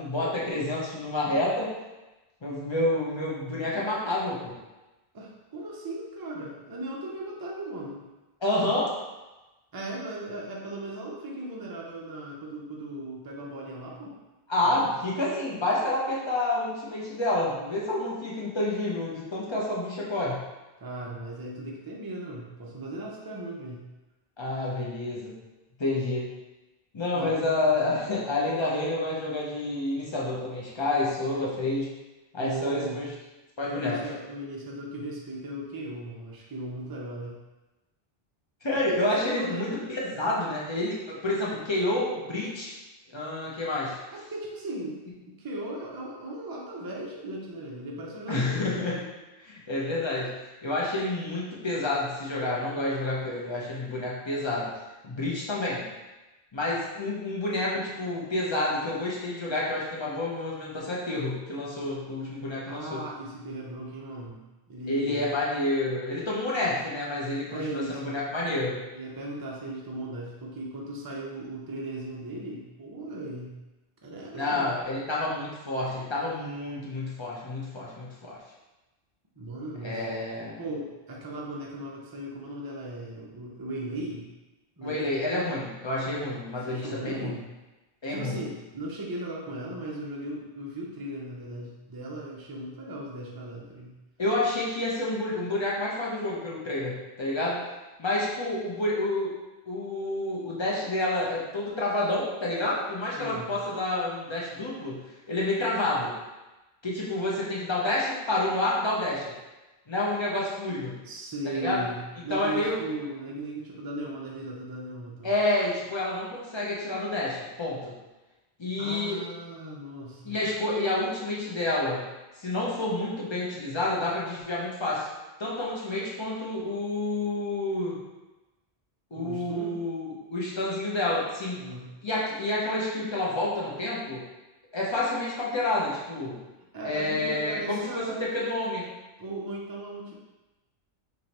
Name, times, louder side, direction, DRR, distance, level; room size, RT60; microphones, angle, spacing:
voice 1, 0.0-1.7 2.4-4.5 8.4-8.9 14.5-20.4 24.4-25.4 25.8-26.3 26.9-31.9 32.3-33.1 33.6-34.0 38.6-42.7 43.1-44.0 48.3-49.0 49.4-50.4 50.6-54.7 55.0-55.9 56.5-63.0 64.9-68.8 74.3-78.4 79.8-80.6 84.8-87.4 88.0-88.4 94.2-97.6 98.0-99.3 99.7-105.0 105.3-106.1 106.8-109.3 109.9-111.0 111.4-111.8 112.3-112.8 115.2-117.9 118.6-119.2 120.2-122.0 122.4-125.1 125.4-128.0 129.1-131.6 132.0-134.2 134.7-136.4 136.8-138.9, left 2 dB, 30° left, -5 dB, 0.8 m, -29 dB
voice 2, 5.1-8.0 9.7-14.2 14.6-14.9 20.8-23.8 27.1-27.3 32.4-33.0 33.7-37.4 38.7-39.7 44.1-45.0 45.3-48.6 62.7-64.4 64.7-65.3 67.5-68.2 68.9-73.6 74.0-74.7 79.4-80.1 80.6-84.3 84.8-85.0 86.7-87.4 88.1-93.9 103.2-103.5 111.0-115.3 118.8-120.4 129.1-129.8 131.5-131.9 136.7-138.2 139.2-140.1, right 1 dB, 25° right, -3 dB, 0.6 m, -37 dB
4.9 x 2.7 x 3.0 m, 1.1 s
omnidirectional pair, 1.1 m